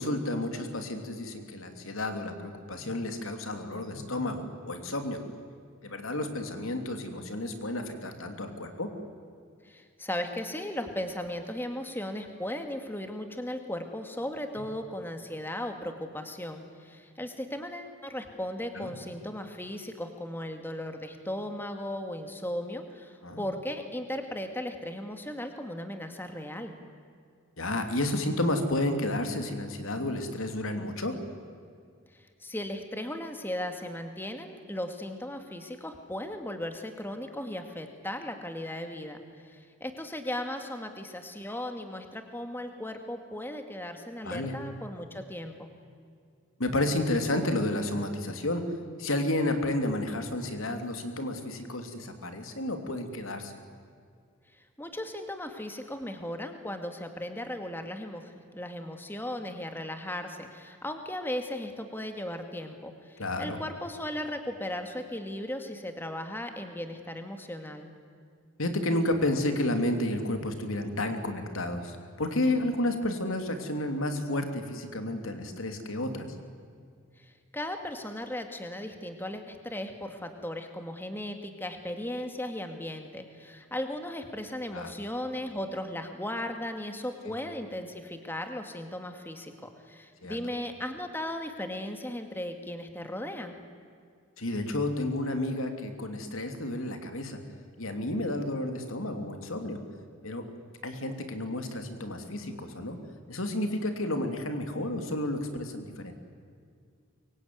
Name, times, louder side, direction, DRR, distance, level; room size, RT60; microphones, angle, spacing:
voice 1, 0.0-5.2 5.8-8.9 18.7-18.9 23.2-23.5 27.6-31.1 44.2-44.5 46.6-48.7 49.0-53.5 63.2-63.6 68.6-76.3 84.7-84.9 90.2-90.4 94.4-97.4 97.8-99.8 100.2-100.4 100.8-103.0 103.3-106.1, left 1 dB, 80° left, 6 dB, 3.0 m, -31 dB
voice 2, 9.6-26.7 32.4-45.7 54.8-67.9 77.2-93.6, left 1 dB, 10° left, 6 dB, 2.0 m, -37 dB
24.0 x 23.5 x 9.6 m, 2.2 s
head